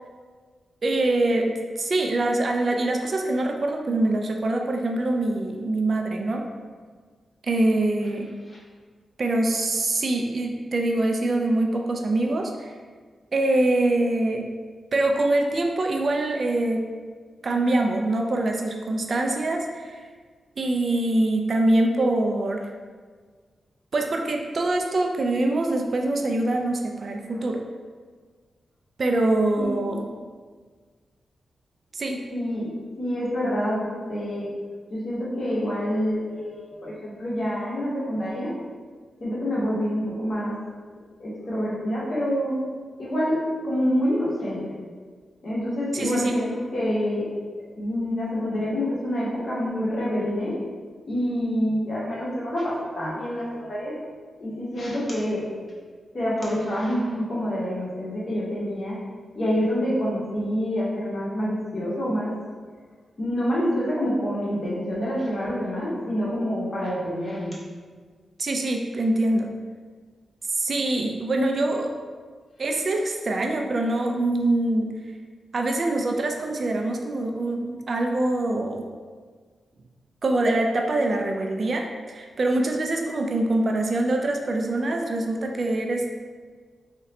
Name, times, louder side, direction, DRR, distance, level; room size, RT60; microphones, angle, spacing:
voice 1, 0.8-6.5 7.4-8.3 9.2-12.7 13.3-14.5 14.9-16.8 17.4-20.0 20.6-22.7 23.9-27.6 29.0-30.0 31.9-32.2 45.9-46.3 68.4-69.5 70.5-71.9 72.6-74.9 75.5-78.8 80.2-86.1, right 2 dB, 45° right, 2 dB, 0.3 m, -24 dB
voice 2, 29.6-30.0 32.3-32.7 33.0-34.5 34.9-38.5 39.2-40.5 41.2-42.6 43.0-44.6 45.4-47.3 47.8-50.6 51.0-54.0 54.4-55.4 56.1-59.0 59.3-62.3 63.2-67.5, equal, 45° left, -7 dB, 1.2 m, -27 dB
3.7 x 2.1 x 4.1 m, 1.6 s
wide cardioid pair, 110°, 0 cm